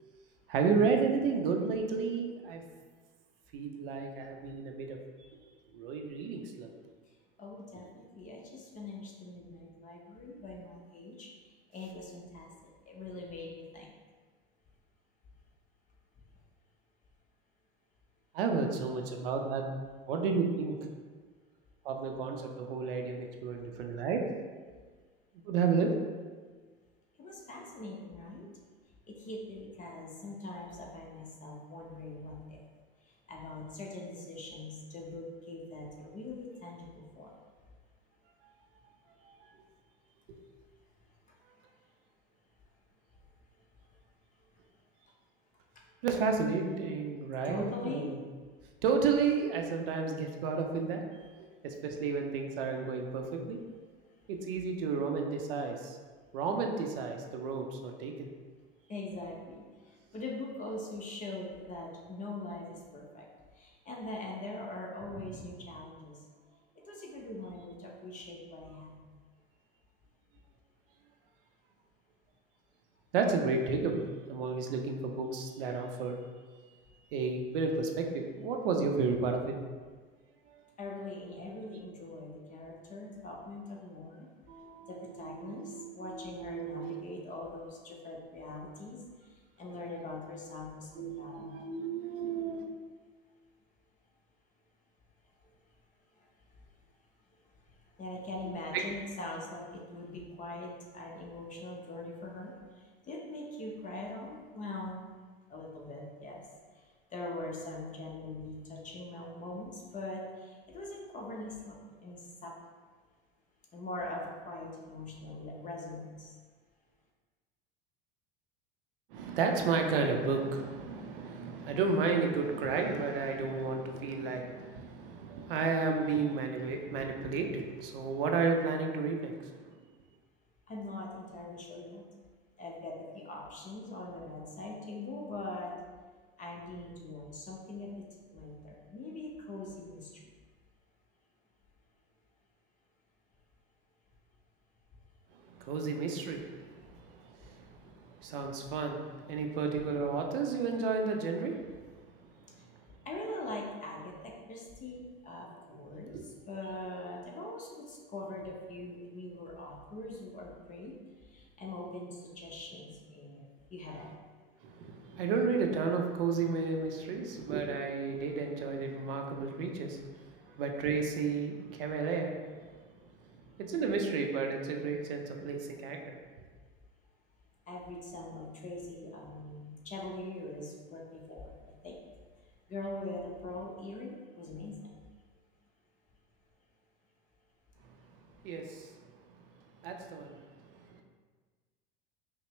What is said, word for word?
Have you read anything good lately? I f- feel like I have been in a bit of re- reading slump. Oh, definitely. I just finished The Midnight Library by Matt Hage, and it was fantastic. It really made me think. I've heard so much about that. What did you think of the concept, the whole idea of exploring different lives you could have lived? It was fascinating, right? It hit me because sometimes I find myself wondering what if about certain decisions. The book gave that a really tangible form. It was fascinating, right? Totally. Um, totally. I sometimes get caught up in that, especially when things aren't going perfectly. It's easy to romanticize, romanticize the roads not taken. Exactly. But the book also showed that no life is perfect and that and there are always new challenges. It was a good reminder to appreciate what I have. That's a great takeaway. I'm always looking for books that offer a bit of perspective. What was your favorite part of it? I really I really enjoy the character development of Nora, the protagonist, watching her navigate all those different realities and learn about herself was compelling. And I can imagine it sounds like it would be quite an emotional journey for her. Did it make you cry at all? Well, a little bit, yes. There were some genuinely touching mo- moments, but it wasn't overly sl- uh, sappy, more of a quiet emotional le- resonance. That's my kind of book. I don't mind a good cry, but I don't want to feel like I am being mani- manipulated. So, what are you planning to read next? I'm not entirely sure yet. I've got a few options on my bedside table, but I'm leaning towards something a bit lighter, maybe a cozy mystery. Cozy mystery. Sounds fun. Any particular authors you enjoy in the genre? I really like Agatha Christie, of course, but I've also discovered a few newer authors who are great. I'm open to suggestions if you have any. I don't read a ton of cozy my- mysteries, but I did enjoy The Remarkable Creatures by Tracy Cavalier. It's in a mystery, but it's a great sense of place and character. I've read some of Tracy um, Chevalier's work before, I think. Girl with a Pearl Earring was amazing. Yes, that's the one.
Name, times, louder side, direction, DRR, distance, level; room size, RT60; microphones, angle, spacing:
voice 1, 0.5-2.6 3.5-5.0 5.7-6.7 18.3-19.6 20.1-20.9 21.8-24.2 25.4-25.9 39.2-39.4 40.3-40.4 46.0-48.2 48.8-51.0 51.6-53.6 54.3-56.0 56.3-58.3 65.1-65.2 73.1-74.0 74.3-76.2 77.1-79.5 84.5-84.9 85.4-87.0 89.9-90.0 90.9-92.7 98.7-98.8 119.1-129.6 145.4-151.8 156.1-156.3 164.6-172.4 173.2-173.3 173.6-176.1 188.4-188.9 189.8-190.4 190.7-191.0, right 5 dB, 65° right, 3 dB, 0.5 m, -32 dB
voice 2, 7.4-11.3 11.7-13.9 27.2-28.5 29.1-32.6 33.3-37.4 47.4-48.2 58.9-59.7 60.1-63.3 63.6-66.2 66.9-69.0 80.8-84.3 84.9-89.0 89.6-91.5 98.0-102.5 103.1-105.0 105.5-106.4 107.1-112.5 113.7-116.3 130.7-132.0 132.6-135.7 136.4-137.9 138.3-140.2 153.1-156.2 156.5-160.9 161.3-163.4 163.7-164.1 177.7-182.0 182.7-184.9, left 2 dB, 25° left, 0 dB, 0.7 m, -42 dB
5.2 x 2.1 x 3.0 m, 1.5 s
figure-of-eight pair, 75°, 29 cm